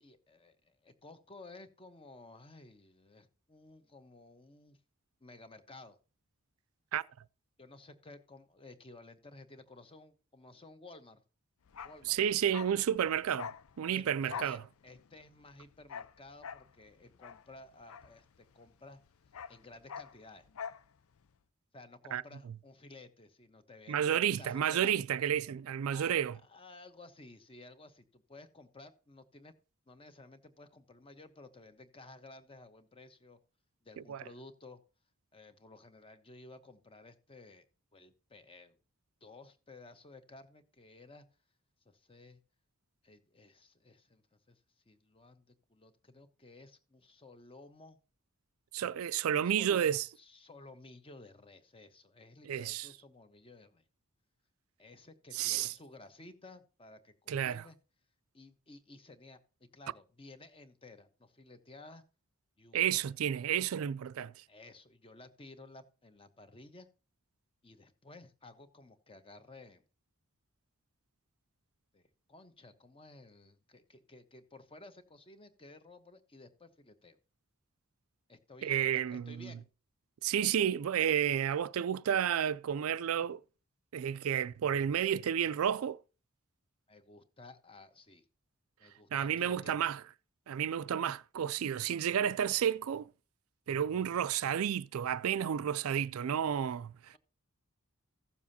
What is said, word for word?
Y eh, Costco es como, ay, es un, como un megamercado. Ah, Yo no sé qué com- equivalente a Argentina. ¿Conoce un, conoce un Walmart? Walmart. sí, sí, un supermercado, un Este, hipermercado. este es más hipermercado porque eh, compra, ah, este, compras en grandes cantidades. O sea, no Ah, compras un filete, sino te venden mayorista, cantidad. mayorista que le dicen al mayoreo. Ah, algo así, sí, algo así. Tú puedes comprar, no tienes, no necesariamente puedes comprar el mayor, pero te venden cajas grandes a buen precio de Qué algún bueno. producto. Eh, por lo general yo iba a comprar este, el, pe- el- dos pedazos de carne que era, ça se- eh, es, es en francés, sirloin de culot, creo que es un solomo, So- eh, solomillo solo, es, solomillo de res, eso, es el equivalente a un es, solomillo de res. Ese que tiene su grasita para que claro. cocine y, y, y sería, y claro, viene entera, no fileteada y Eso uno, tiene, eso es lo importante. eso, y yo la tiro en la, en la parrilla y después hago como que agarre de concha, como es, el- que, que, que, que por fuera se cocine, quede rojo por- y después fileteo. Estoy, Eh, está- estoy bien. sí, sí, eh, ¿a vos te gusta comerlo eh, que por el medio esté bien rojo? Me gusta así. Me No, a gusta mí me que gusta el, más, a mí me gusta más cocido, sin llegar a estar seco, pero un rosadito, apenas un rosadito, no, no,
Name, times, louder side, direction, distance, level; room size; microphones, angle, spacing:
voice 1, 0.0-4.8 5.2-6.0 7.6-11.2 11.8-12.2 13.9-19.0 19.5-20.5 21.7-24.9 25.9-29.5 29.9-33.4 33.8-34.8 35.3-37.7 37.9-38.8 39.2-41.3 41.8-42.4 43.0-48.0 49.4-53.8 54.8-57.8 58.3-59.4 59.7-62.0 62.6-63.1 64.5-66.9 67.6-69.8 71.9-77.2 78.3-79.7 86.9-88.3 88.8-89.8, left 2 dB, 25° left, 1.0 m, -55 dB
Bark, 11.7-18.7 19.0-20.9 21.1-21.3, left 7 dB, 75° left, 0.5 m, -46 dB
voice 2, 12.1-14.6 22.1-22.2 23.9-26.4 34.1-34.2 48.7-50.0 52.4-52.9 55.3-55.7 57.3-57.6 62.7-64.4 78.6-79.5 80.2-83.4 83.9-86.0 89.1-90.0 90.5-93.1 93.7-97.2, right 9 dB, 75° right, 0.4 m, -31 dB
15.0 x 7.1 x 2.8 m
head